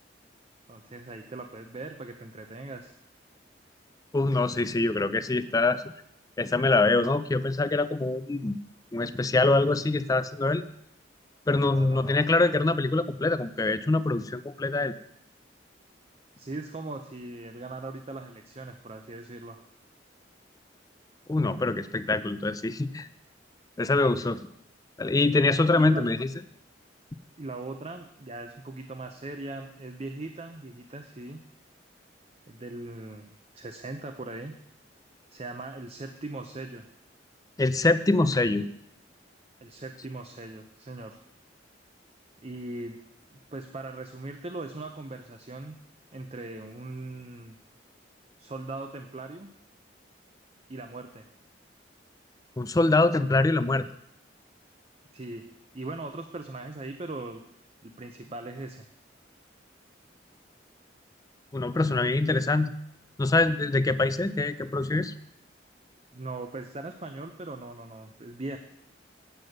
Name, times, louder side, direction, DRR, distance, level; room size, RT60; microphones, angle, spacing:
voice 1, 0.7-2.9 11.7-12.2 16.4-19.6 25.7-26.0 27.4-31.4 32.5-34.6 35.3-36.9 39.6-41.2 42.4-43.0 43.5-45.8 46.1-47.6 48.4-49.5 50.7-51.3 55.1-57.4 57.8-58.9 66.1-68.6, right 2 dB, 35° right, 6 dB, 0.6 m, -39 dB
voice 2, 4.1-5.8 6.4-8.6 8.9-10.6 11.5-14.9 21.3-23.1 23.8-24.4 25.0-26.3 37.6-38.7 52.6-53.9 61.5-62.7 63.2-65.1, left 2 dB, 20° left, 13 dB, 0.4 m, -24 dB
9.1 x 7.8 x 6.5 m, 0.75 s
head